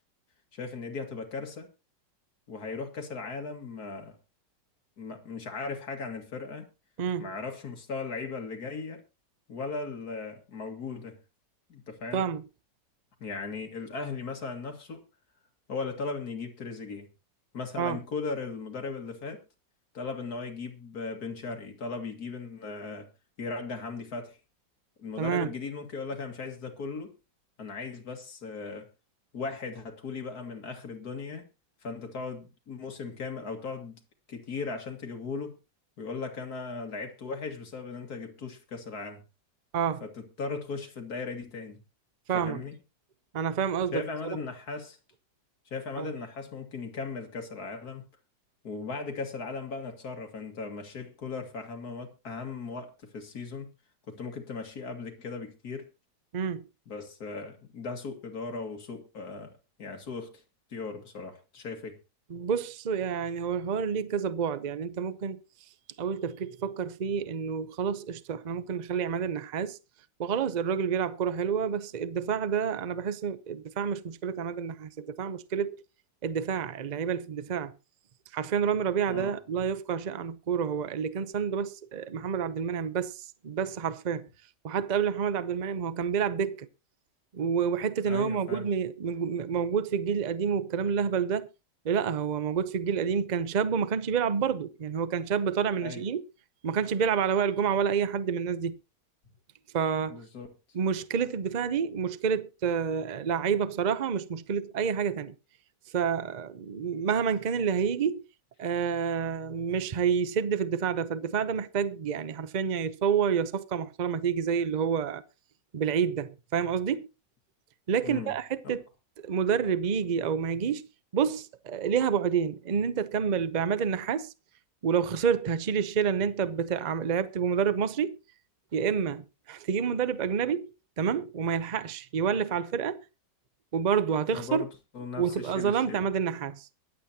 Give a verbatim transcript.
شايف ان دي هتبقى كارثة، وهيروح كأس العالم آه، م- مش عارف حاجة عن الفرقة، ما امم. عرفش مستوى اللعيبة اللي جاية ولا اللي موجودة. انت فاهم؟ فاهم. يعني الأهلي مثلا نفسه هو اللي طلب إنه يجيب تريزيجيه. مثلا اه. كولر المدرب اللي فات طلب إن هو يجيب بن شرقي، طلب يجيب إن آه، يرجع حمدي فتحي. المدرب تمام. الجديد ممكن يقول لك أنا مش عايز ده كله، أنا عايز بس آه، واحد هاتولي بقى من آخر الدنيا، فأنت تقعد موسم كامل أو تقعد كتير عشان تجيبهوله، ويقول لك أنا لعبت وحش بسبب إن أنت جبتوش في كأس العالم، اه. فتضطر تخش في الدايرة دي تاني. فاهمك. فاهمني؟ انا فاهم قصدك شايف عماد بصراحة. النحاس شايف عماد اه. النحاس ممكن يكمل كأس العالم، وبعد كأس العالم بقى نتصرف. انت مشيت كولر في أهم وقت أهم وقت في السيزون، كنت ممكن تمشيه قبل كده بكتير. امم. بس آه، ده سوء إدارة وسوء آه، يعني سوء اختيار بصراحة. انت شايف ايه؟ بص، يعني هو الحوار ليه كذا بعد. يعني انت ممكن اول تفكير تفكر فيه انه خلاص قشطه، احنا ممكن نخلي عماد النحاس وخلاص، الراجل بيلعب كرة حلوة. بس الدفاع ده انا بحس الدفاع مش مشكلة عماد النحاس، الدفاع مشكلة الدفاع، اللعيبة اللي في الدفاع. حرفيا رامي ربيعة ده اه. لا يفقه شيء عن الكورة، هو اللي كان سنده بس محمد عبد المنعم، بس بس حرفيا. وحتى قبل محمد عبد المنعم هو كان بيلعب دكة. و- وحتة إن هو ايوه موجود فعلا. م- م- موجود في الجيل القديم والكلام اللهبل ده. لا، هو موجود في الجيل القديم كان شاب وما كانش بيلعب برضه. يعني هو كان شاب طالع من ايوه الناشئين، ما كانش بيلعب على وائل جمعة ولا أي حد من الناس دي. بالظبط. فمشكلة الدفاع دي مشكلة آه، لعيبة بصراحة، مش مشكلة أي حاجة تانية. فمهما كان اللي هيجي آه، مش هيسد في الدفاع ده. فالدفاع ده محتاج يعني حرفيا يا يتفور يا صفقة محترمة تيجي زي اللي هو بالعيد ده. فاهم قصدي؟ لكن بقى امم. حتة مدرب يجي او ما يجيش، بص آه، ليها بعدين. ان انت تكمل بعماد النحاس ولو خسرت هتشيل الشيلة ان انت بتاع لعبت بمدرب مصري، يا اما تجيب مدرب اجنبي تمام وما يلحقش يولف على الفرقة وبرضه هتخسر وبرضه نفس وتبقى الشيء ظلمت الشيء. عماد النحاس.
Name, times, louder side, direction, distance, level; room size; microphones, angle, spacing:
voice 1, 0.5-1.7 2.5-4.2 5.0-6.7 7.2-9.0 9.5-11.2 11.7-12.2 13.2-15.0 15.7-17.1 17.5-19.4 19.9-23.1 23.4-24.4 25.0-27.1 27.6-28.9 29.3-31.5 31.8-34.0 34.3-35.6 36.0-39.2 40.0-41.8 42.3-42.8 43.9-45.0 45.7-48.0 48.6-53.7 54.1-55.9 56.9-60.4 60.7-62.0 79.1-79.4 88.0-88.7 95.8-96.0 100.1-100.5 118.0-118.3 118.6-118.7 134.3-134.7 134.9-136.0, left 4 dB, 60° left, 2.4 m, -37 dB
voice 2, 7.0-7.3 12.1-12.4 17.8-18.0 25.2-25.5 39.7-40.0 42.3-42.6 43.3-44.0 46.0-46.1 56.3-56.6 62.3-65.4 66.0-69.8 70.2-75.8 76.2-77.7 78.3-84.3 84.6-86.7 87.3-91.5 91.8-96.2 96.6-98.8 99.7-100.2 100.7-105.3 105.9-108.2 108.6-115.2 115.7-117.1 117.9-118.8 119.2-120.9 121.1-124.3 124.8-128.2 128.7-130.7 131.0-133.0 133.7-134.6 135.2-136.7, right 7 dB, 70° right, 0.4 m, -28 dB
23.5 x 8.3 x 2.8 m
omnidirectional pair, 1.9 m